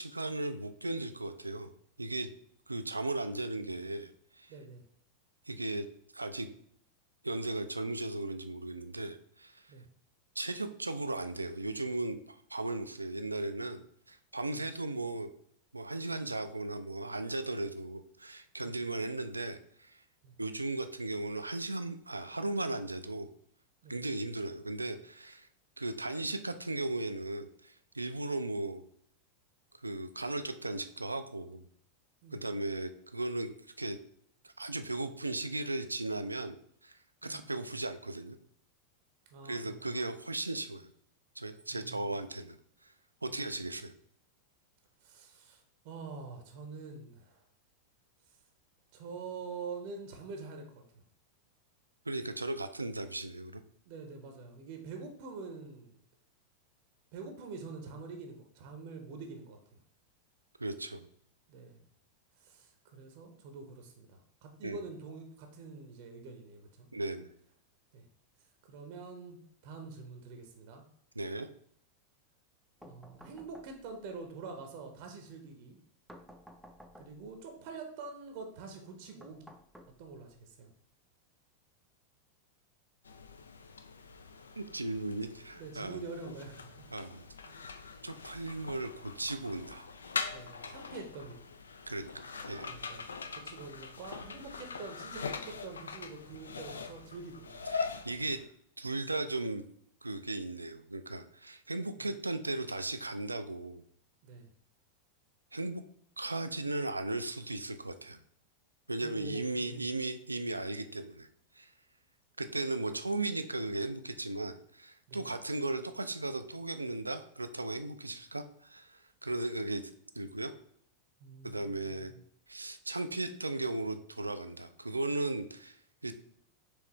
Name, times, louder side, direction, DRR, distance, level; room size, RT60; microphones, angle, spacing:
voice 1, 0.0-1.7 2.0-2.3 2.7-4.1 4.4-4.5 5.5-5.9 6.1-6.5 7.2-9.7 10.4-15.3 15.7-20.0 20.4-23.3 23.9-25.5 25.8-28.8 29.8-31.6 32.3-33.5 33.8-34.0 34.4-36.6 36.8-38.4 39.4-40.9 41.4-42.6 43.2-43.9 52.1-53.6 60.6-61.1 64.6-64.8 66.9-67.3 71.2-71.5 84.6-86.0 86.9-87.2 88.0-89.9 91.9-92.7 97.7-98.4 98.8-99.7 100.0-103.8 105.5-105.8 106.2-108.2 108.9-111.3 111.6-111.7 112.4-120.5 121.4-122.1 122.5-125.8 126.0-126.1, right 2 dB, 80° right, 10 dB, 0.3 m, -36 dB
voice 2, 4.5-4.8 9.7-9.9 14.5-14.6 18.6-18.8 20.2-20.3 23.8-24.0 32.2-32.4 37.2-37.5 39.3-40.1 41.7-42.1 43.3-43.5 45.0-47.4 48.9-50.8 53.8-56.0 57.1-59.8 61.5-61.8 62.4-66.9 67.9-68.1 68.7-70.8 72.8-75.8 77.0-79.4 80.0-80.7 85.5-86.9 87.4-87.6 90.3-91.4 92.6-93.0 93.3-97.7 102.0-102.1 104.2-104.5 109.0-109.8 115.1-115.3 121.2-122.2, right 4 dB, 50° right, 4 dB, 0.7 m, -46 dB
sound 1, 72.8-74.1 76.1-77.4 79.2-80.4, equal, ahead, 0.4 m, -55 dB
sound 2, 83.1-98.4, left 5 dB, 70° left, 0.3 m, -42 dB
4.6 x 3.2 x 3.0 m, 0.68 s
figure-of-eight pair, 90°, 0 cm